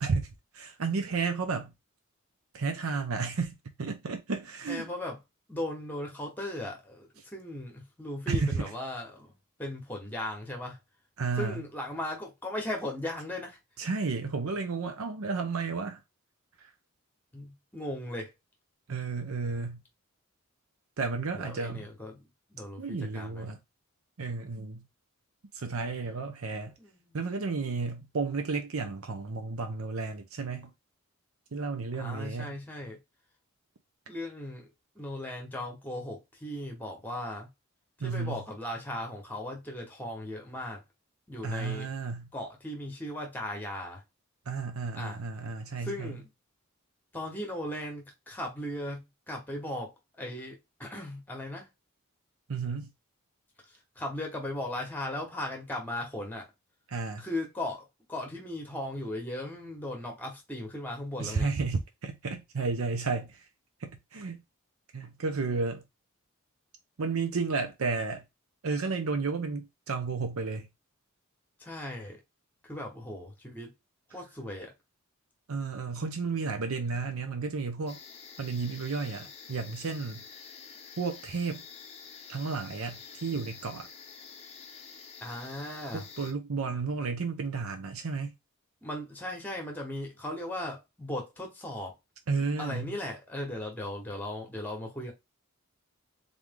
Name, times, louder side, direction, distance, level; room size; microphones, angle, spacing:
voice 1, 0.0-1.7 2.5-4.9 8.3-8.7 11.2-11.6 13.8-16.0 16.6-16.7 18.9-19.8 21.0-21.9 22.8-23.6 24.2-24.8 25.5-26.7 27.1-30.7 31.5-32.6 38.0-38.4 41.4-42.3 44.5-46.2 52.5-52.9 56.9-57.3 61.2-63.5 63.8-64.4 64.9-65.8 67.0-68.2 68.6-70.7 75.5-78.0 78.4-80.2 81.0-81.6 82.3-83.9 85.9-88.3 92.3-93.0, right 4 dB, 80° right, 0.6 m, -32 dB
voice 2, 4.7-5.2 5.5-10.8 11.4-13.6 17.3-18.3 21.3-22.2 22.5-23.4 26.8-27.2 32.0-33.0 34.1-34.7 34.9-37.5 38.0-40.8 41.3-41.9 42.3-44.0 44.9-45.2 45.8-46.3 47.1-51.7 53.7-56.5 57.2-61.5 71.6-72.2 72.6-73.7 74.1-74.7 85.2-86.0 88.8-91.9 92.6-95.1, left 1 dB, 10° left, 1.2 m, -37 dB
sound 1, 77.9-86.3, left 6 dB, 30° left, 0.6 m, -48 dB
3.8 x 3.2 x 3.6 m
head